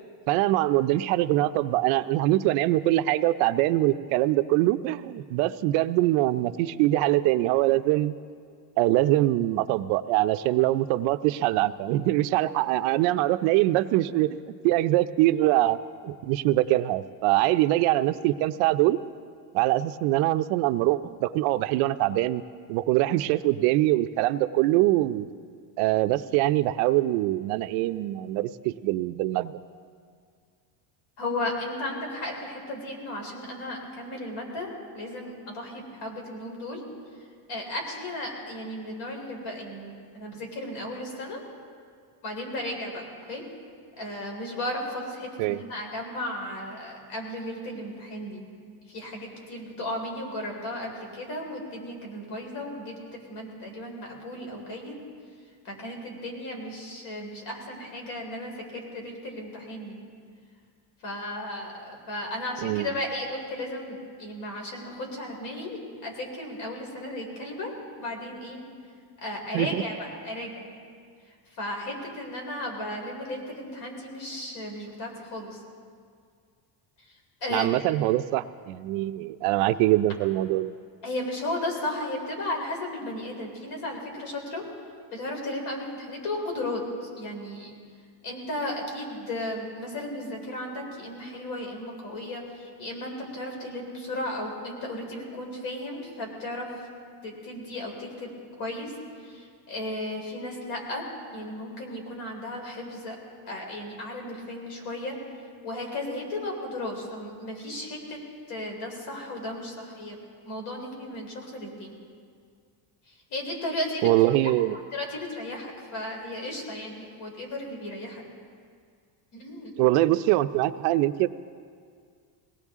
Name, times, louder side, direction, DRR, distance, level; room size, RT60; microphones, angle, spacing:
voice 1, 0.3-8.1 8.8-14.4 14.6-15.8 16.0-19.0 19.5-22.4 22.7-25.3 25.8-29.5 45.4-45.6 62.6-62.9 69.5-69.8 77.5-80.7 114.0-114.8 119.8-121.3, right 16 dB, 75° right, 12 dB, 0.7 m, -23 dB
voice 2, 31.2-36.8 37.5-41.4 42.2-43.4 44.0-48.4 48.9-55.0 55.6-60.0 61.0-67.7 68.0-68.6 69.2-70.8 71.6-75.6 77.4-77.7 81.0-84.6 85.1-87.7 88.2-96.7 97.2-98.3 98.6-98.9 99.2-101.0 101.3-103.2 103.5-105.2 105.6-108.2 108.5-110.2 110.4-111.9 113.3-114.1 114.7-118.2 119.3-119.7, left 1 dB, 55° left, 1 dB, 3.8 m, -35 dB
22.5 x 17.5 x 3.6 m, 2.1 s
cardioid pair, 175°, 49 cm